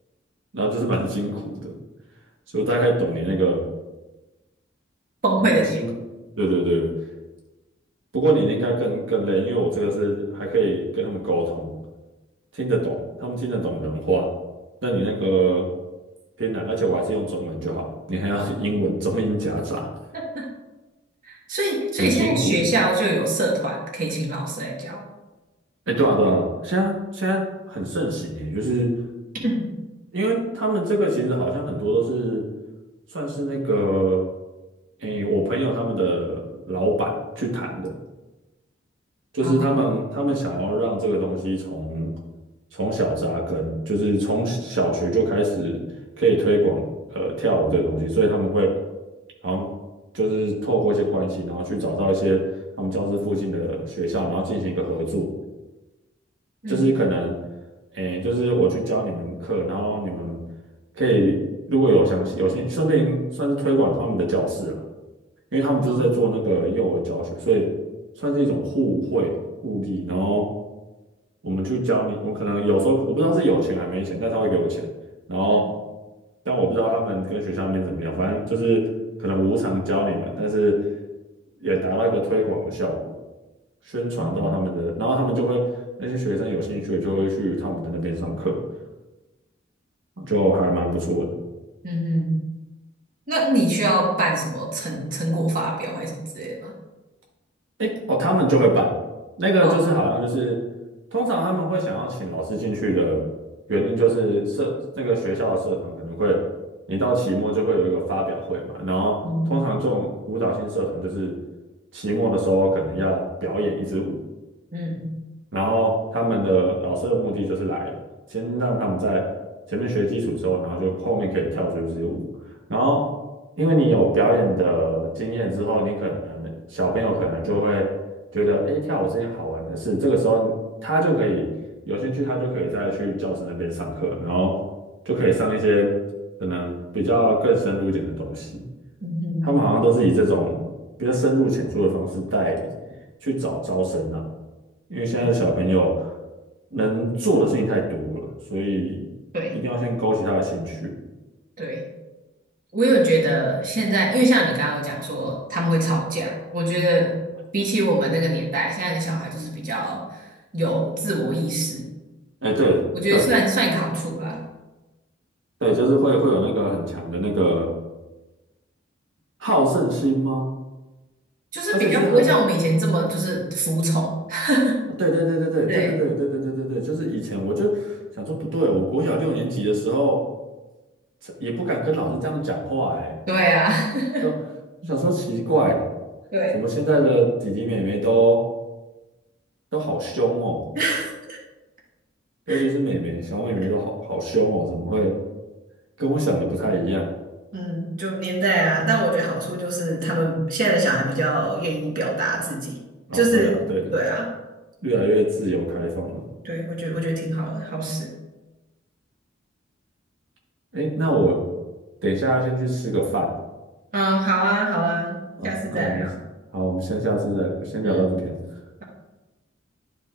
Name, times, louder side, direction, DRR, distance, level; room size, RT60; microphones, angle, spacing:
voice 1, 0.5-1.7 2.5-3.6 5.4-5.9 6.4-6.9 8.1-11.7 12.5-14.3 14.8-15.7 16.4-19.9 22.0-22.6 25.9-28.9 30.1-32.5 33.1-34.2 35.0-37.9 39.3-42.1 42.7-45.8 46.2-46.8 47.1-48.7 49.4-49.7 50.1-52.4 52.8-55.3 56.7-57.3 57.9-60.4 61.0-64.8 65.5-67.7 68.2-69.4 69.6-70.5 71.4-74.8 75.3-75.6 76.4-78.9 79.2-80.8 81.6-83.0 83.9-85.6 86.0-88.6 90.2-91.3 97.8-98.9 99.4-100.6 101.1-103.2 103.7-106.4 106.9-109.2 109.5-111.4 111.9-114.2 115.5-117.9 118.3-119.3 119.7-122.2 122.7-123.1 123.6-127.9 128.3-130.5 130.8-131.5 131.9-134.6 135.0-135.9 136.4-138.6 139.4-140.7 141.0-142.7 143.2-144.2 144.9-146.1 146.7-149.1 149.5-150.9 162.4-162.8 163.1-163.2 165.6-167.7 169.4-170.5 171.7-172.3 175.0-180.2 181.2-183.1 184.2-184.3 184.8-185.8 186.5-188.4 189.7-190.6 192.5-195.1 196.0-197.1 203.1-203.8 204.8-206.2 210.7-211.4 212.0-213.3 215.4-216.1 216.5-218.3, right 1 dB, 85° right, -1 dB, 1.4 m, -23 dB
voice 2, 5.2-5.8 20.1-20.5 21.3-25.0 29.3-29.7 39.4-39.7 56.6-56.9 65.8-66.1 84.2-84.5 91.8-92.4 93.3-96.7 99.6-99.8 109.2-109.6 114.7-115.1 139.0-139.6 149.3-149.5 151.6-151.9 152.7-157.2 157.5-160.3 160.5-161.8 162.9-164.4 171.5-174.8 175.7-175.9 183.3-184.3 186.3-186.6 190.7-191.4 192.5-192.7 197.5-202.8 203.1-203.5 203.9-204.3 206.4-208.1 213.9-216.2 217.8-218.1, right 1 dB, 45° right, -2 dB, 1.5 m, -23 dB
11.5 x 5.1 x 2.5 m, 1.1 s
head